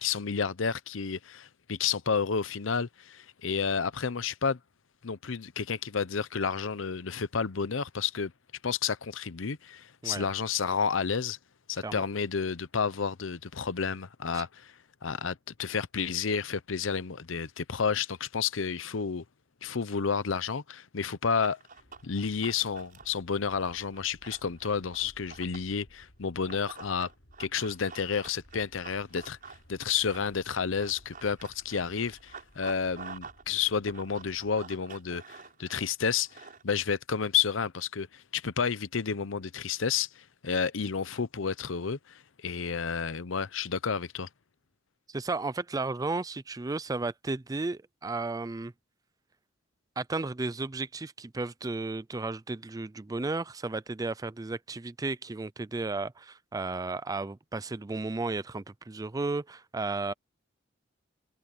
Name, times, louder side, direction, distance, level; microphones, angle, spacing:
voice 1, 0.0-4.6 5.0-8.3 8.6-11.4 11.7-14.7 15.0-19.2 19.6-21.6 22.0-27.1 27.4-29.4 29.7-44.3, left 6 dB, 90° left, 0.7 m, -31 dB
Run, 21.4-25.7 26.5-33.4 33.7-36.8, right 5 dB, 45° right, 7.2 m, -48 dB
sound 1, 21.8-34.7, equal, 60° left, 6.5 m, -59 dB
voice 2, 45.1-48.7 50.0-60.1, right 3 dB, 20° right, 0.4 m, -34 dB
head